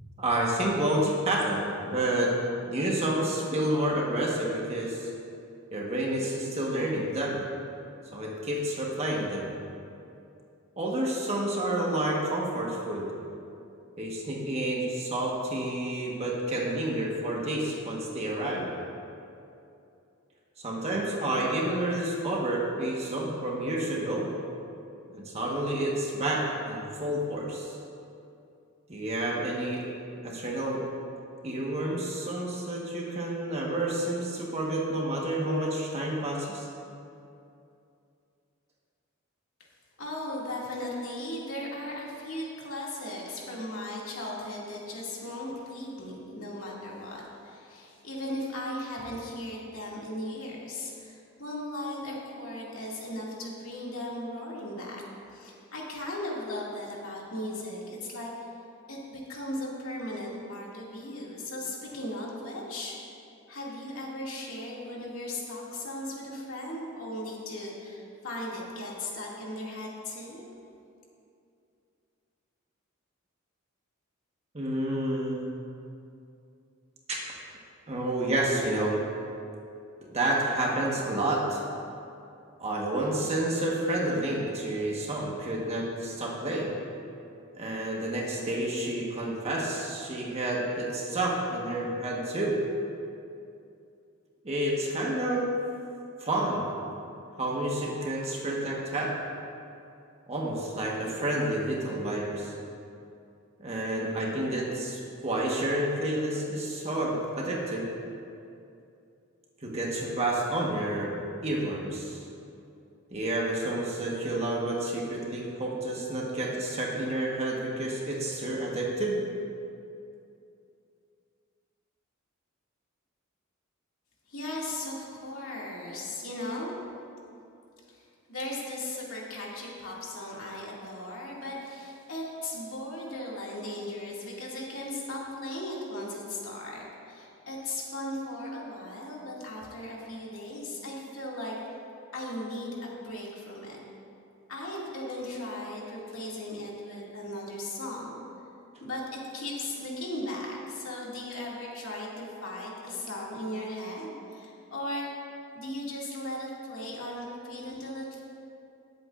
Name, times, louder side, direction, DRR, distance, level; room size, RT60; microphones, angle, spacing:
voice 1, 0.2-2.3 2.6-5.1 5.7-7.4 8.1-9.5 10.8-13.1 14.0-18.7 20.6-24.3 25.1-27.8 28.9-29.9 30.2-30.8 31.4-36.7 74.5-75.4 77.1-77.2 77.9-79.0 80.1-81.6 82.6-86.7 87.6-92.6 94.4-95.6 96.2-96.7 97.4-99.1 100.3-102.5 103.6-107.9 109.6-111.1 111.4-112.2 113.1-119.2, right 1 dB, 30° right, -3 dB, 1.3 m, -29 dB
voice 2, 40.0-55.0 55.3-58.5 58.9-63.0 63.5-70.4 124.3-126.8 127.9-141.5 142.1-143.8 144.5-148.1 148.8-155.1 155.5-158.2, left 1 dB, 75° left, -4 dB, 2.3 m, -37 dB
19.5 x 8.3 x 2.5 m, 2.6 s
head